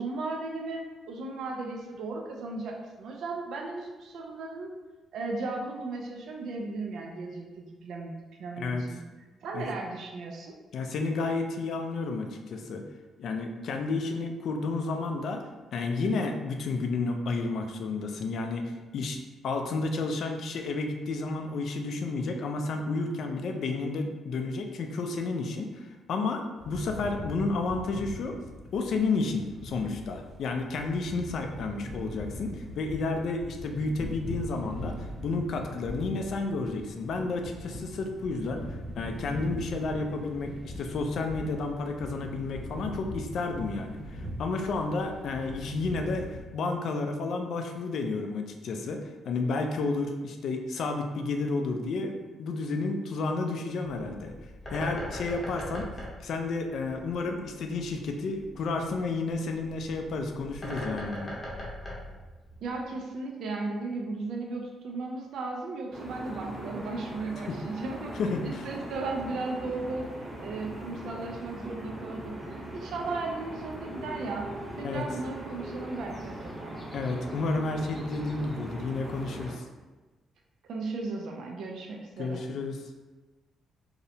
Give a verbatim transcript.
uzun vadeli mi? Uzun vadeliyse doğru kazanacak mısın? O yüzden ben henüz bu soruların e, cevabını bulmaya çalışıyorum diyebilirim yani gelecekteki planım, planım Evet. için. Sen Ya, neler düşünüyorsun? ya seni gayet iyi anlıyorum açıkçası. Yani kendi işini kurduğun zaman da e, yine bütün gününü ayırmak zorundasın. Yani iş altında çalışan kişi eve gittiği zaman o işi düşünmeyecek ama sen uyurken bile beyninde dönecek çünkü o senin işin. Ama bu sefer bunun avantajı şu, o senin işin sonuçta. Yani kendi işini sahiplenmiş olacaksın ve ileride işte büyütebildiğin zaman da bunun katkılarını yine sen göreceksin. Ben de açıkçası sırf bu yüzden e, kendim bir şeyler yapabilmek, işte sosyal medyadan para kazanabilmek falan çok isterdim yani. Ama şu anda e, yine de bankalara falan başvuru deniyorum açıkçası. Hani belki olur, işte sabit bir gelir olur diye bu düzenin tuzağına düşeceğim herhalde. Eğer şey yaparsan sen de e, umarım istediğin şirketi kurarsın ve yine seninle şey yaparız, konuşuruz yani. Ya kesinlikle yani dediğim gibi bu düzeni bir oturtmamız lazım. Yoksa ben de bankalara başvurmaya başlayacağım. İster istemez biraz da o e, kurumsallaşmak zorunda kalabiliriz. İnşallah hayallerimiz sonunda gider ya. Tekrar Evet, bunları konuşalım bence. evet. Umarım her şey dediğim gibi olur. Yine konuşuruz. Konuşuruz o zaman. Görüşmek üzere. Görüşürüz.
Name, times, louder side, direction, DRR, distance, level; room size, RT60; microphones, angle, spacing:
voice 1, 0.0-4.7 5.1-7.5 7.8-9.0 9.4-10.5 62.6-68.2 68.4-74.5 74.8-76.8 80.7-82.4, right 3 dB, 70° right, 1 dB, 0.4 m, -36 dB
voice 2, 10.7-12.8 13.2-15.4 15.7-19.2 19.4-28.4 28.7-38.6 39.0-54.3 54.7-55.9 56.2-61.3 67.5-67.6 68.2-68.7 74.8-75.0 76.9-79.6 82.2-82.8, left 3 dB, 65° left, 4 dB, 0.3 m, -31 dB
sound 1, 26.6-46.4, equal, 55° right, 0.9 m, -41 dB
Bird, 53.8-63.0, equal, 35° left, 0.8 m, -41 dB
sound 2, 65.9-79.5, right 1 dB, 10° right, 0.6 m, -40 dB
2.7 x 2.0 x 2.7 m, 1.2 s
cardioid pair, 90°, 0 cm